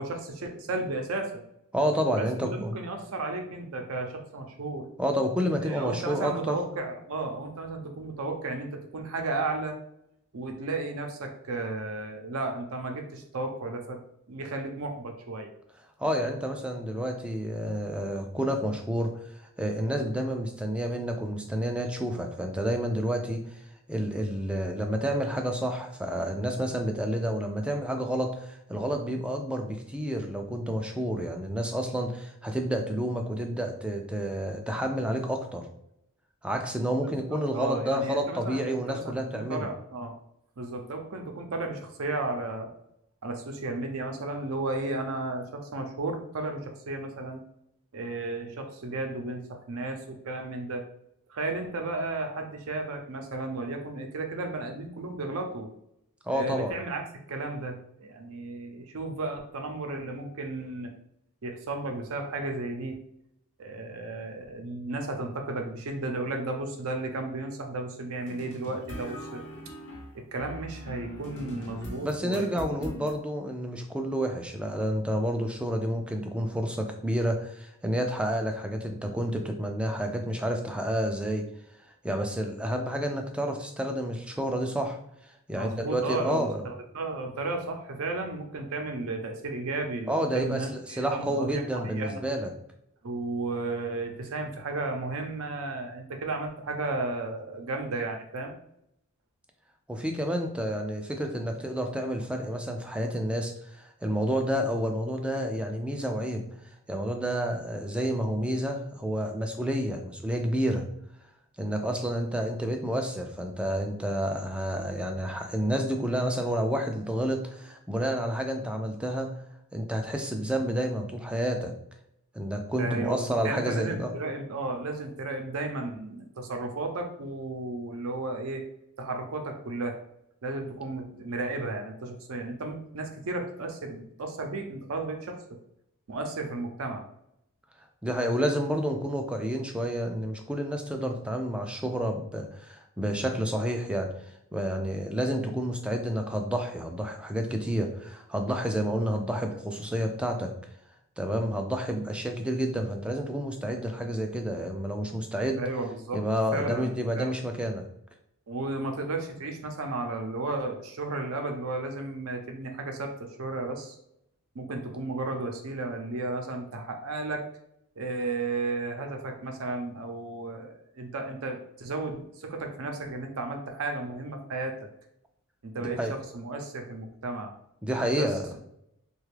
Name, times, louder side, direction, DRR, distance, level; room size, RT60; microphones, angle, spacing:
voice 1, 0.0-1.4 2.2-4.9 5.6-9.7 10.3-14.0 14.3-15.5 37.0-40.1 40.6-42.7 43.2-47.4 47.9-50.8 51.3-55.7 56.3-57.0 57.3-60.9 61.4-63.0 63.6-69.4 70.1-73.1 85.5-92.3 93.0-98.5 122.8-128.6 129.0-130.0 130.4-135.4 136.1-137.0 155.6-156.2 156.5-156.9 157.2-157.3 158.5-164.0 164.5-167.4 168.0-174.7 175.6-177.5 178.2-178.3, right 2 dB, 75° right, 4 dB, 0.6 m, -34 dB
voice 2, 1.7-2.8 5.0-6.6 16.0-19.1 19.6-23.5 23.9-35.7 36.4-39.7 56.3-56.7 72.0-81.5 82.0-85.0 85.5-86.6 90.1-92.5 99.9-103.5 103.8-106.4 106.9-110.8 111.6-119.3 119.7-121.7 122.3-124.1 138.0-144.1 144.5-150.5 151.2-155.6 156.1-157.8 175.8-176.1 177.8-178.5, equal, 5° right, 3 dB, 0.3 m, -29 dB
sound 1, 68.3-73.1, equal, 55° left, 0.7 m, -41 dB
3.3 x 2.3 x 3.2 m, 0.76 s
head